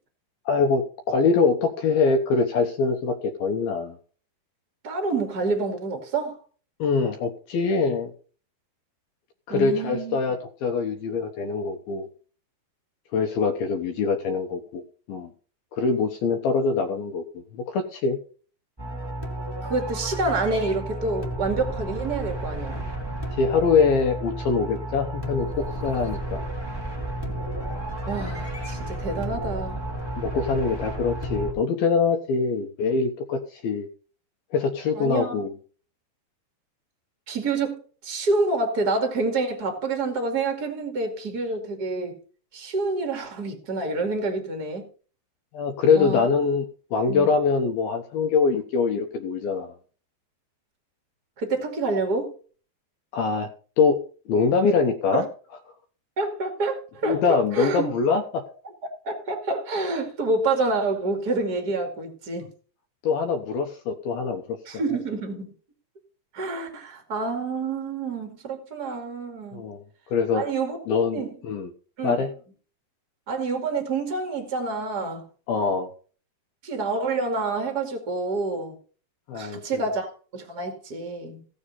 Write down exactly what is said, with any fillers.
아이고, 관리를 어떻게 해? 글을 잘 쓰는 수밖에 더 있나? 따로 뭐 관리 방법은 없어? 음, 없지. 글을 잘 음, 써야 독자가 유지가 되는 거고, 조회수가 계속 유지가 되는 거고, 음. 글을 못 쓰면 떨어져 나가는 거고. 뭐, 그렇지. 그것도 시간 안에 이렇게 또 완벽하게 해내야 될 거 아니야. 지 하루에 오천오백 자 한 편을 꼭 써야 하니까. 와, 진짜 대단하다. 먹고 사는 게 다 그렇지. 너도 대단하지. 매일 똑같이 회사 아니야, 출근하고. 비교적 쉬운 것 같아. 나도 굉장히 바쁘게 산다고 생각했는데 비교적 되게 쉬운 일을 하고 있구나 이런 생각이 드네. 야, 그래도 와, 나는 음. 완결하면 뭐 한 삼 개월, 육 개월 이렇게 놀잖아. 그때 터키 가려고? 아, 또 농담이라니까? 농담, 농담 몰라? 또 못 빠져나가고 계속 얘기하고 있지. 또 하나 물었어. 또 하나 물었어. 아, 그렇구나. 어, 그래서 아니, 넌, 요번에, 음, 응. 말해? 아니, 요번에 동창이 있잖아. 어, 혹시 나오려나 해가지고 같이 아이고, 가자고 전화했지.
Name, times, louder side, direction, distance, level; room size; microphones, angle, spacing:
voice 1, 0.5-4.0 6.8-8.1 9.5-12.1 13.1-14.8 15.1-15.3 15.7-18.2 23.4-26.4 30.2-33.9 34.5-35.6 45.5-46.7 46.9-49.7 53.1-53.5 53.8-54.0 54.3-55.3 57.0-58.5 63.0-64.6 69.5-69.8 70.1-70.5 70.9-71.7 72.0-72.3 75.5-75.9 79.3-79.9, left 5 dB, 75° left, 2.4 m, -24 dB
voice 2, 4.8-6.4 9.5-10.2 19.6-22.8 28.1-29.8 34.9-35.4 37.3-42.2 42.5-44.9 45.9-46.2 47.1-47.3 51.4-52.3 55.1-55.3 56.2-57.9 59.0-62.5 64.6-65.5 66.3-69.7 70.3-70.8 71.1-71.3 72.0-72.2 73.3-75.2 76.6-78.8 79.3-80.1 80.3-81.4, right 3 dB, 35° right, 1.6 m, -28 dB
sound 1, 18.8-31.5, right 1 dB, 10° right, 1.3 m, -32 dB
16.5 x 7.1 x 4.1 m
omnidirectional pair, 5.3 m